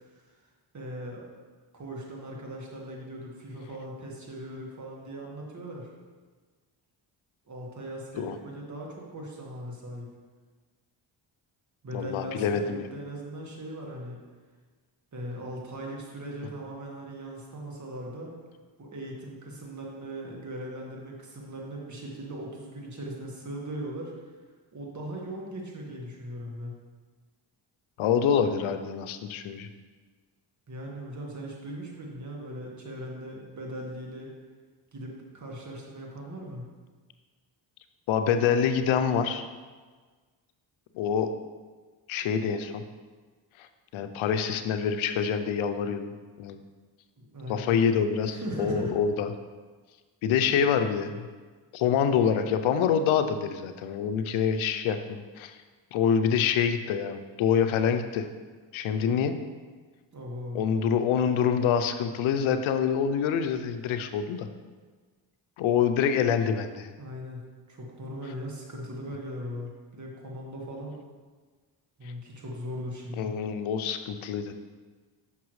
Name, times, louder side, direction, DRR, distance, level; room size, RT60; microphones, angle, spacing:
voice 1, 0.7-1.3 1.7-5.9 7.5-10.1 11.8-14.2 15.1-18.3 18.8-24.1 24.7-26.7 30.7-34.3 34.9-36.7 47.2-47.7 48.3-48.9 60.1-60.7 67.0-71.0 72.0-73.4, equal, 35° right, -2 dB, 1.6 m, -39 dB
voice 2, 11.9-12.8 28.0-29.7 38.1-39.4 40.9-41.3 42.1-42.8 43.6-43.7 43.9-46.1 46.4-46.6 47.5-49.3 50.2-51.3 51.7-55.5 55.9-58.3 58.7-59.3 60.5-64.5 65.6-66.9 73.2-74.5, left 7 dB, 85° left, 8 dB, 0.6 m, -26 dB
6.0 x 5.8 x 3.1 m, 1.4 s
cardioid pair, 70°, 47 cm